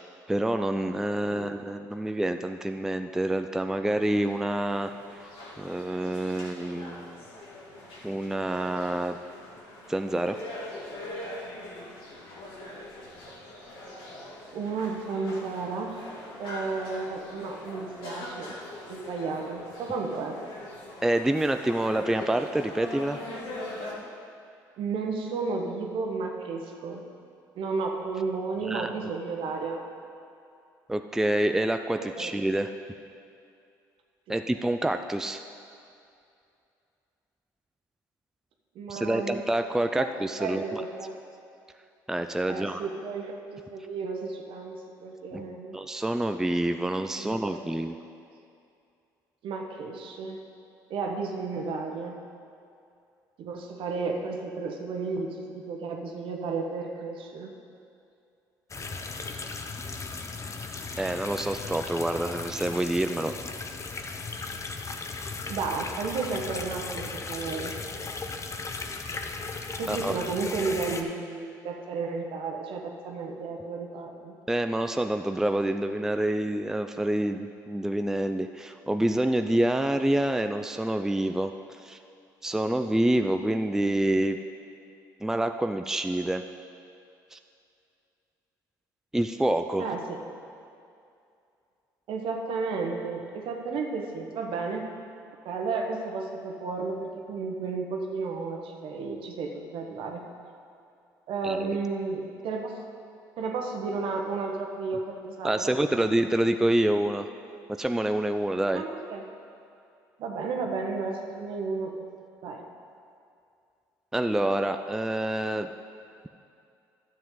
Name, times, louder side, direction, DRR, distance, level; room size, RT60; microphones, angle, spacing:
voice 1, 0.3-5.3 5.6-7.2 8.0-9.2 9.9-10.4 21.0-23.2 28.7-28.9 30.9-32.7 34.3-35.4 38.9-40.8 42.1-42.8 45.3-48.0 61.0-63.3 69.9-70.1 74.5-81.5 81.8-82.0 82.4-84.4 85.2-86.4 87.3-87.4 89.1-89.9 101.4-101.6 105.4-107.3 107.8-108.8 114.1-115.7, right 1 dB, 5° right, 7 dB, 0.4 m, -27 dB
sound 1, 4.0-23.9, left 1 dB, 65° left, 2.2 m, -42 dB
voice 2, 14.5-16.0 16.4-18.5 18.9-20.4 24.8-27.0 27.6-29.8 32.0-32.3 34.3-34.4 38.7-39.4 40.0-40.1 40.4-41.2 42.4-45.7 47.2-47.6 49.4-50.4 50.9-52.2 53.4-57.5 65.5-67.7 69.8-74.3 89.8-90.2 92.1-94.9 95.4-100.2 101.3-102.8 103.4-106.0 108.7-109.2 110.2-111.9 112.4-112.6, right 4 dB, 65° right, 2 dB, 1.1 m, -33 dB
sound 2, 58.7-71.0, left 4 dB, 30° left, 0.8 m, -36 dB
11.5 x 7.3 x 3.8 m, 2.5 s
hypercardioid pair, 60°, 9 cm